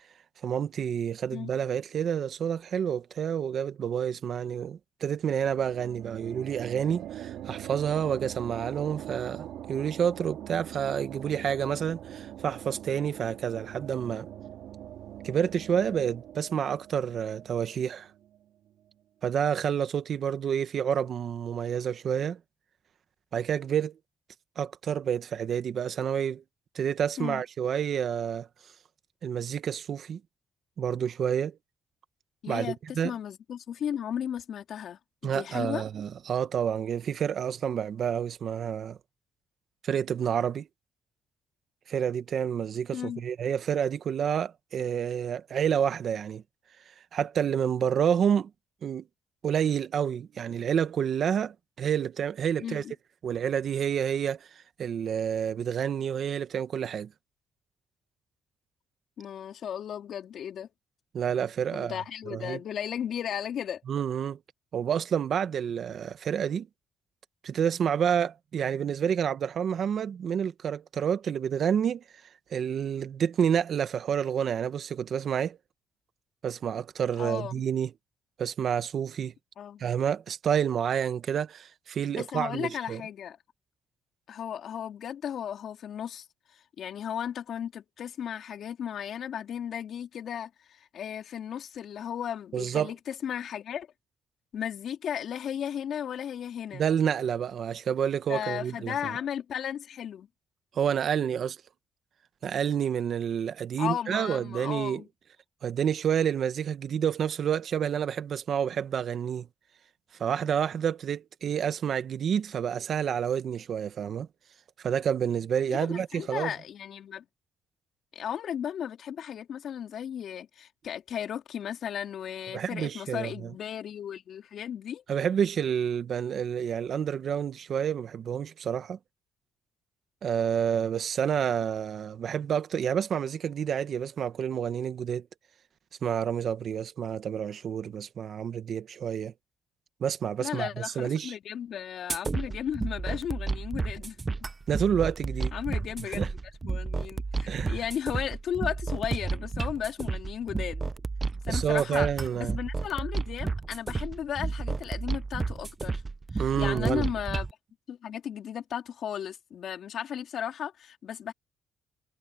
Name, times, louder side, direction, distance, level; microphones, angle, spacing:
voice 1, 0.4-14.3 15.2-18.1 19.2-22.4 23.3-23.9 24.6-26.4 26.7-28.5 29.2-30.2 30.8-31.5 32.5-32.7 32.9-33.1 35.2-39.0 39.8-40.7 41.9-46.4 47.1-48.5 48.8-49.0 49.4-52.8 53.2-54.4 54.8-57.1 61.1-62.0 62.3-62.6 63.9-64.4 64.7-66.7 67.4-72.0 72.5-75.6 76.4-77.9 78.4-79.3 79.8-83.0 92.5-92.9 96.7-99.1 100.7-101.6 102.4-105.0 105.6-109.5 110.2-114.3 114.8-116.5 122.5-123.5 125.1-129.0 130.2-135.2 136.0-139.3 140.0-141.3 144.7-145.5 146.1-146.3 147.5-147.8 151.5-152.6 156.4-157.1, right 8 dB, 60° right, 1.3 m, -29 dB
sound 1, 5.4-18.8, right 11 dB, 80° right, 2.9 m, -43 dB
voice 2, 32.4-35.8 42.9-43.2 52.6-52.9 59.2-60.7 61.7-63.8 77.2-77.5 79.6-79.8 82.1-83.4 84.3-86.3 86.5-93.9 94.5-96.8 98.3-100.3 103.8-105.1 115.7-117.2 118.1-125.0 140.4-144.3 145.5-146.3 146.6-150.9 151.5-152.1 152.3-156.0 156.3-157.5 157.9-161.3, left 9 dB, 65° left, 3.6 m, -35 dB
sound 2, 142.1-157.5, right 4 dB, 25° right, 0.4 m, -32 dB
cardioid pair, 90°, 0 cm